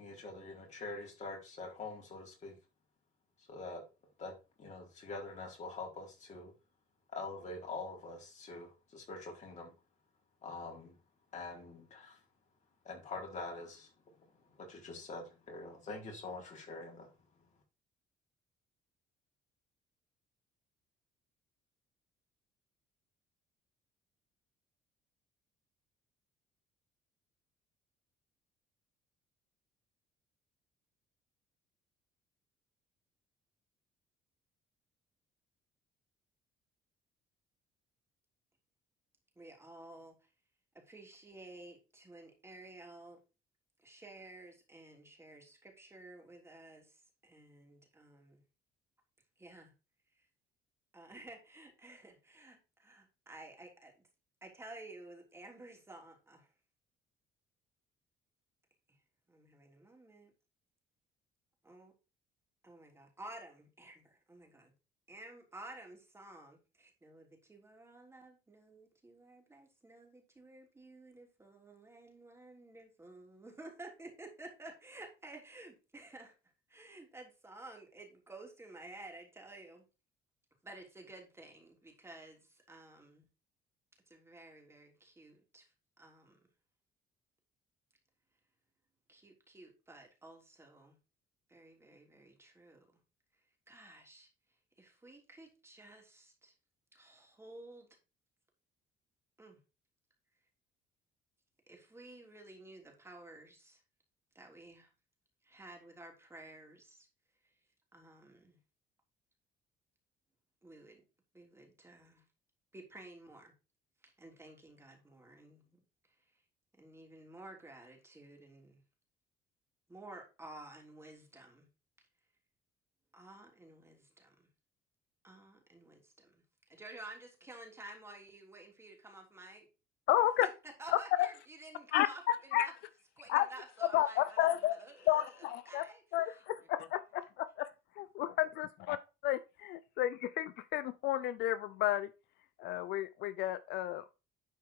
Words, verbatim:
each other. You know, charity starts at home, so to speak, so that that you know togetherness will help us to elevate all of us to the spiritual kingdom, um, and and part of that is what you just said, Ariel. Thank you so much for sharing that. We all appreciate when Ariel shares and shares scripture with us, and um, yeah, uh, I, I I tell you, Amber's song. Oh, I'm having a moment. Oh, oh my God, Autumn, Amber. Oh my God. Am Autumn's song, know that you are all loved, know that you are blessed, know that you are beautiful and wonderful. I, that song, it goes through my head, I tell you. But it's a good thing because um, it's a very, very cute, um, cute, cute, but also very, very, very true. Gosh. If we could just hold, mm, if we really knew the powers that we had with our prayers, um, we would we would uh, be praying more and thanking God more, and and even more gratitude and more awe and wisdom, awe and wisdom. Uh, and wisdom. Jojo, I'm just killing time while you waiting for you to come off mic. Oh, okay. Okay. You didn't come off enough, quick enough, so I'm like, well, I just want to say, say good, good morning to everybody. Uh, we we got uh,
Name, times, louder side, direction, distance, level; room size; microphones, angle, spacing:
voice 1, 0.0-2.6 3.4-3.8 4.2-4.3 4.6-6.5 7.1-9.7 10.4-10.9 11.3-12.2 12.8-17.1, left 3 dB, 45° left, 4.4 m, -45 dB
voice 2, 39.3-40.3 40.7-43.2 43.8-48.4 49.4-49.7 50.1-50.3 50.9-54.1 54.4-56.5 58.9-59.0 59.3-60.3 61.6-61.9 62.6-64.7 65.1-76.3 76.7-79.8 80.6-83.3 84.1-86.4 89.1-91.0 91.5-93.0 93.7-94.3 94.8-96.5 96.9-97.9 99.4-99.6 101.7-103.8 104.3-104.9 105.4-107.1 107.4-107.5 107.9-108.6 110.6-111.0 111.3-112.3 112.7-113.5 114.0-115.8 116.2-116.4 116.8-118.8 119.9-121.7 123.1-124.5 125.2-126.4 126.7-129.7 130.2-132.7 133.2-136.4, right 2 dB, 15° right, 3.2 m, -53 dB
voice 3, 130.1-130.5 131.9-132.7 133.3-133.5 133.9-134.7 135.1-135.8 136.1-137.7 138.0-139.0 139.2-142.1 142.6-144.0, left 14 dB, 80° left, 0.5 m, -32 dB
11.5 x 4.8 x 4.6 m
cardioid pair, 110°, 17 cm